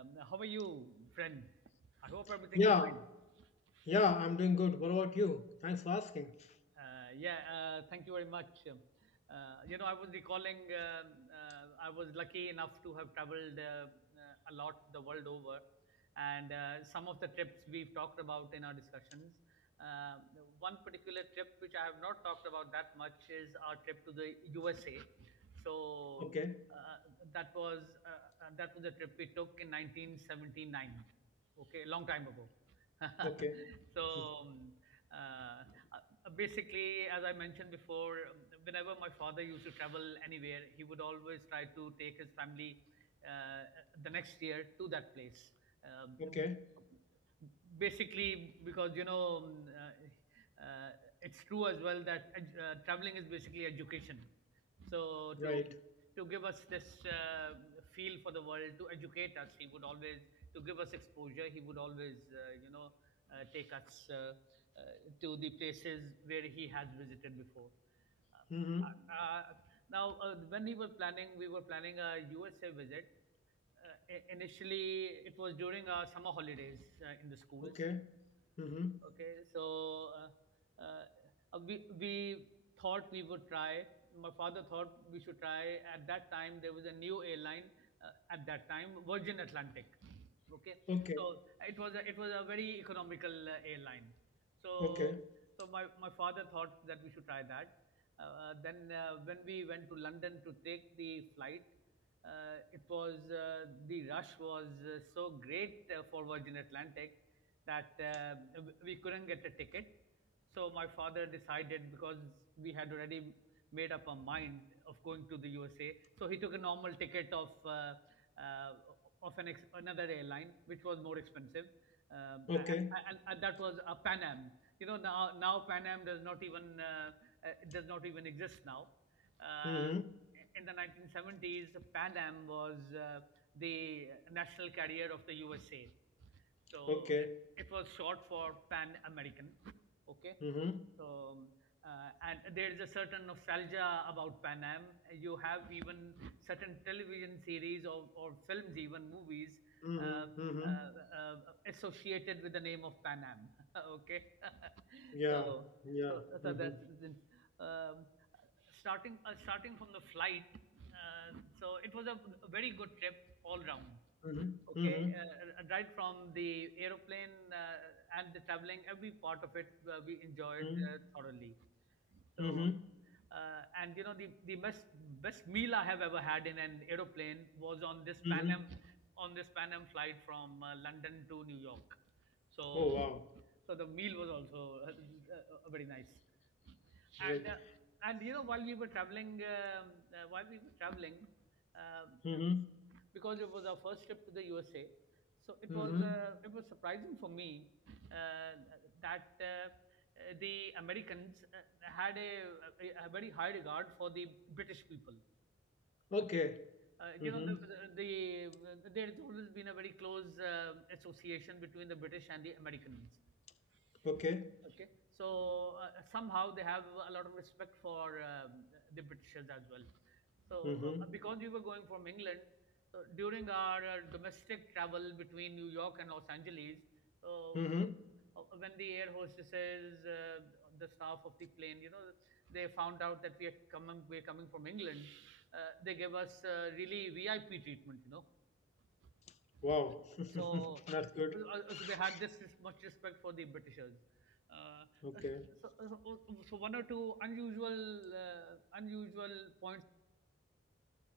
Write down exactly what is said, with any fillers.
Um, how are you, friend? I hope everything is fine. Yeah, yeah, I'm doing good. What about you? Thanks for asking. Uh, yeah, uh, thank you very much. Um, Uh, you know, I was recalling, um uh, I was lucky enough to have traveled uh, uh, a lot the world over. And uh, some of the trips we've talked about in our discussions. Uh, one particular trip which I have not talked about that much is our trip to the U S A. So Okay. uh, that was uh, uh, that was a trip we took in nineteen seventy-nine. Okay, a long time ago. Okay. so um, uh, uh, basically, as I mentioned before, um, whenever my father used to travel anywhere, he would always try to take his family uh, the next year to that place. Um, Okay. basically, because you know, um, uh, uh, it's true as well that ed- uh, traveling is basically education. So to Right. to give us this uh, feel for the world, to educate us, he would always to give us exposure. He would always, uh, you know, uh, take us uh, uh, to the places where he has visited before. Mm-hmm. Uh, uh, now, uh, when we were planning, we were planning a U S A visit. Uh, i- initially, it was during our summer holidays uh, in the schools. Okay. Mm-hmm. Okay, so uh, uh, uh, we we thought we would try. My father thought we should try. At that time, there was a new airline. Uh, at that time, Virgin Atlantic. Okay, Okay. so it was a, it was a very economical uh, airline. So Okay. so my, my father thought that we should try that. Uh, uh, then uh, when we went to London to take the flight, uh, it was uh, the rush was uh, so great uh, for Virgin Atlantic that uh, w- we couldn't get a ticket. So my father decided, because we had already made up our mind of going to the U S A. So he took a normal ticket of uh, uh, of an ex- another airline, which was more expensive, um, and, Okay. and, and that was a Pan Am. You know, now now Pan Am does not even uh, uh, does not even exist now. Uh, Mm-hmm. in the nineteen seventies, Pan Am was uh, the national carrier of the U S A. So Okay. it was short for Pan American. Okay. Mm-hmm. So uh, and there is a certain nostalgia about Pan Am. You have even certain television series or, or films, even movies, uh, Mm-hmm. uh, Mm-hmm. uh, associated with the name of Pan Am. okay. Yeah. so Yeah. so, so that's Mm-hmm. um, starting uh, starting from the flight. Uh, so it was a very good trip all round. Mm-hmm. Okay, Mm-hmm. uh, right from the aeroplane uh, and the traveling, every part of it uh, we enjoyed uh, thoroughly. So, Mm-hmm. uh, and you know, the, the best best meal I have ever had in an aeroplane was on this Pan Am Mm-hmm. on this Pan Am flight from uh, London to New York. Oh, So, wow. so the meal was also uh, uh, very nice. And uh, Great. and you know, while we were traveling, um uh, while we were traveling, um Mm-hmm. because it was our first trip to the U S A. So it was Mm-hmm. uh, it was surprising for me uh, that uh, uh, the Americans uh, had a, a, a very high regard for the British people. Okay. Okay. Uh, you know, the, Mm-hmm. the, the there has always been a very close uh, association between the British and the Americans. Okay. Okay, so uh, somehow they have a lot of respect for um, the Britishers as well. So uh, Mm-hmm. because we were going from England, so during our uh, domestic travel between New York and Los Angeles, so Mm-hmm. uh, when the air hostesses, uh, the staff of the plane, you know, they found out that we are coming, we're coming from England, uh, they gave us uh, really V I P treatment, you know. Wow. So, That's good. uh, so they had this, this much respect for the Britishers. Uh, Okay. so, so, so one or two unusual uh, unusual points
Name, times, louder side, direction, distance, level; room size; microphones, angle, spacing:
voice 1, 0.0-1.5 2.0-3.0 3.8-3.9 6.8-8.8 9.3-15.6 16.2-19.3 19.8-26.3 26.7-31.0 31.6-32.5 33.0-42.7 43.2-45.5 45.8-46.5 47.4-54.3 54.8-55.7 56.2-60.2 60.5-62.9 63.3-64.4 64.8-67.7 68.3-68.4 68.8-69.6 69.9-73.0 73.8-77.8 79.0-80.3 80.8-82.5 82.8-87.7 88.0-90.8 91.2-94.1 94.6-95.2 95.6-97.7 98.2-101.6 102.2-107.1 107.7-109.9 110.5-113.3 113.7-118.0 118.4-118.9 119.2-121.7 122.1-124.5 124.8-128.9 129.4-129.9 130.3-133.2 133.5-135.9 136.7-137.3 137.6-139.7 140.2-140.4 141.0-141.5 141.8-149.5 150.0-150.3 150.6-153.5 153.7-155.7 156.1-158.1 158.4-160.5 160.7-163.2 163.4-164.0 164.3-171.5 172.4-172.7 173.3-178.8 179.2-181.8 182.6-183.2 183.7-186.0 186.7-186.8 187.1-187.6 188.0-191.3 191.7-192.5 193.1-194.9 195.5-199.7 200.2-205.2 206.3-206.4 207.0-213.1 214.1-214.2 214.6-214.9 215.2-219.9 220.5-222.5 222.9-226.8 227.2-227.9 228.4-232.1 232.5-238.2 240.3-240.8 241.3-244.0 244.5-244.9 245.1-245.3 245.6-249.8, right 7 dB, 70° right, 0.4 m, -44 dB
voice 2, 2.6-2.9 3.9-6.3 26.2-26.7 33.2-33.5 46.2-46.7 55.4-55.7 68.5-69.0 77.6-78.2 78.6-79.1 90.9-91.2 94.8-95.2 122.5-122.9 129.6-130.1 136.9-137.4 140.4-140.8 149.8-150.8 155.1-155.5 155.9-156.7 164.2-165.2 170.6-171.0 172.4-172.9 178.2-178.7 182.7-183.2 187.2-187.4 192.2-192.8 195.7-196.2 206.1-206.6 207.2-207.6 214.0-214.5 220.6-221.0 227.5-228.0 239.6-241.4 241.7-241.9 245.0-245.5, left 4 dB, 35° left, 0.3 m, -36 dB
13.0 x 4.8 x 5.6 m
head